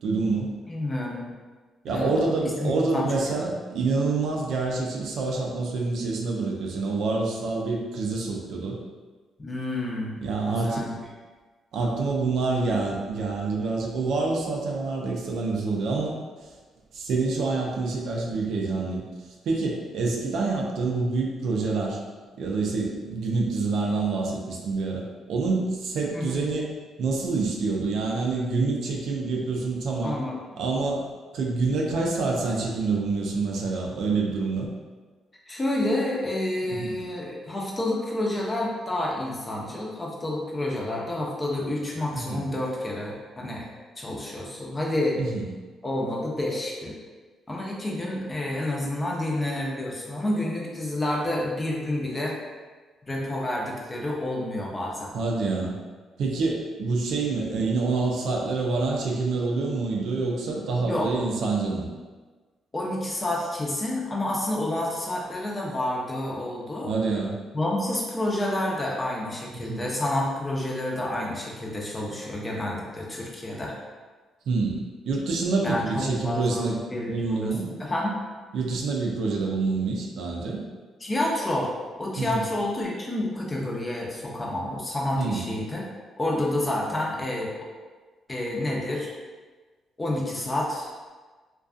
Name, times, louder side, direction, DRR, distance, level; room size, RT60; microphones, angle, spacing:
voice 1, 0.0-0.5 1.8-8.8 10.2-10.9 11.7-16.1 16.4-16.5 16.9-19.0 19.5-22.0 22.4-26.7 27.0-30.1 30.6-31.1 31.3-34.7 36.8-36.9 42.1-42.4 45.2-45.5 55.1-55.8 56.2-61.9 66.8-67.4 69.7-69.8 74.5-74.8 75.1-76.8 77.1-77.7 78.5-80.6 82.1-82.4 85.1-85.5, right 3 dB, 75° right, -1 dB, 0.4 m, -27 dB
voice 2, 0.7-1.4 1.9-2.1 2.6-3.1 9.4-10.2 10.5-10.9 26.1-26.4 30.0-30.4 31.8-31.9 35.5-43.6 44.0-45.2 45.8-46.9 47.5-52.4 53.1-55.1 60.8-61.1 62.7-66.9 67.5-73.7 75.6-77.5 77.8-78.2 81.0-81.7 82.0-85.8 86.2-87.7 88.3-89.1 90.0-90.9, left 1 dB, 25° left, -3 dB, 0.6 m, -29 dB
2.5 x 2.2 x 2.4 m, 1.4 s
cardioid pair, 90°, 0 cm